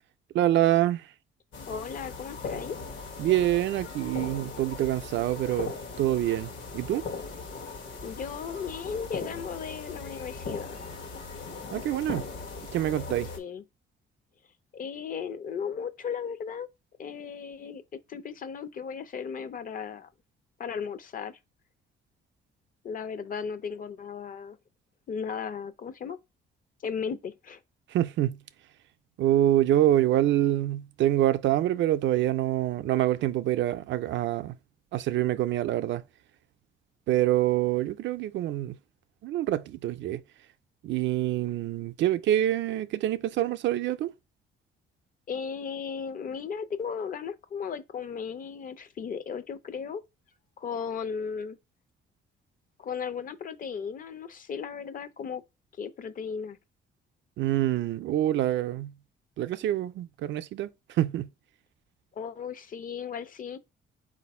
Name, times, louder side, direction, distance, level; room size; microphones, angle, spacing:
voice 1, 0.3-1.1 3.2-5.7 6.0-7.0 11.7-12.3 12.7-13.3 27.9-28.4 29.2-34.5 34.9-36.0 37.1-38.8 39.2-40.2 40.8-44.1 57.4-58.9 59.4-60.7 61.0-61.3, right 13 dB, 70° right, 0.4 m, -26 dB
sound 1, 1.5-13.4, left 4 dB, 70° left, 1.0 m, -39 dB
voice 2, 1.7-2.8 8.0-10.8 13.4-13.6 14.7-16.7 17.0-17.8 18.1-20.1 20.6-21.4 22.8-24.6 25.1-26.2 26.8-27.6 45.3-50.0 50.6-51.6 52.8-55.4 55.8-56.6 62.1-63.6, left 6 dB, 45° left, 0.5 m, -36 dB
4.0 x 2.5 x 4.1 m
cardioid pair, 90°, 20 cm